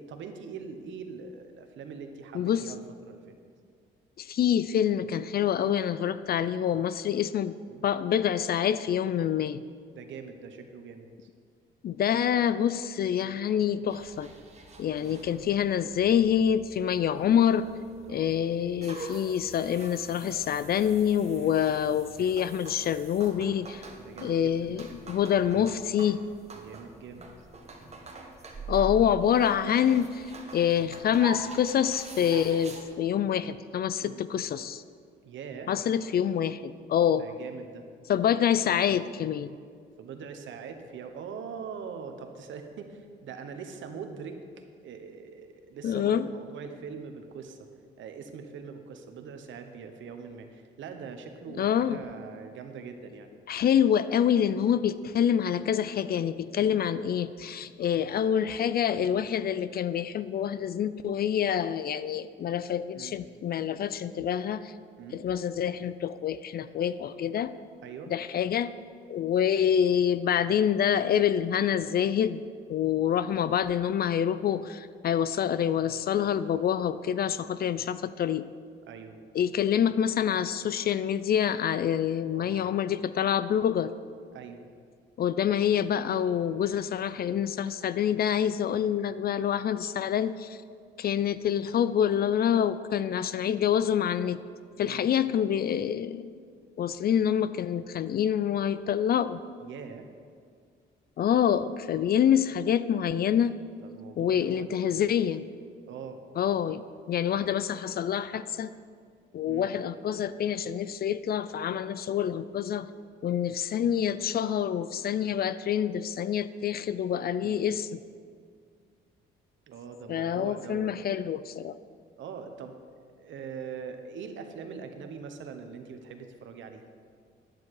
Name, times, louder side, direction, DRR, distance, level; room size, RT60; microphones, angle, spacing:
voice 1, 0.0-2.8 3.1-3.3 7.7-7.8 9.9-11.3 15.0-15.2 17.2-17.3 18.1-18.3 21.4-21.6 23.9-24.9 26.6-27.2 34.0-34.2 35.2-35.7 37.2-37.9 40.0-47.7 48.0-53.3 56.6-56.7 57.5-57.6 62.9-63.1 65.0-65.2 67.8-68.1 78.9-79.2 82.3-82.7 84.3-84.6 88.8-88.9 94.8-95.1 99.6-100.1 103.8-105.2 105.9-106.2 109.5-109.7 113.8-114.0 117.4-117.6 119.7-120.9 122.2-122.8 123.1-126.9, right 6 dB, 75° right, 6 dB, 1.1 m, -42 dB
voice 2, 4.2-7.5 7.8-9.6 11.8-14.3 14.8-17.7 18.1-23.8 24.2-26.2 28.7-34.8 35.7-37.3 38.1-39.5 45.8-46.3 51.6-52.0 53.5-64.7 65.1-67.5 68.1-68.7 69.1-72.4 72.7-78.5 79.3-83.9 85.2-90.6 91.0-94.4 94.8-96.3 96.8-99.4 101.2-103.6 104.2-105.5 106.4-106.8 107.1-108.7 109.3-112.9 113.2-118.0 120.1-121.8, left 9 dB, 50° left, 14 dB, 0.4 m, -26 dB
sound 1, 13.9-32.8, right 2 dB, 35° right, 1.4 m, -44 dB
10.5 x 9.3 x 4.8 m, 2.1 s
cardioid pair, 90°, 20 cm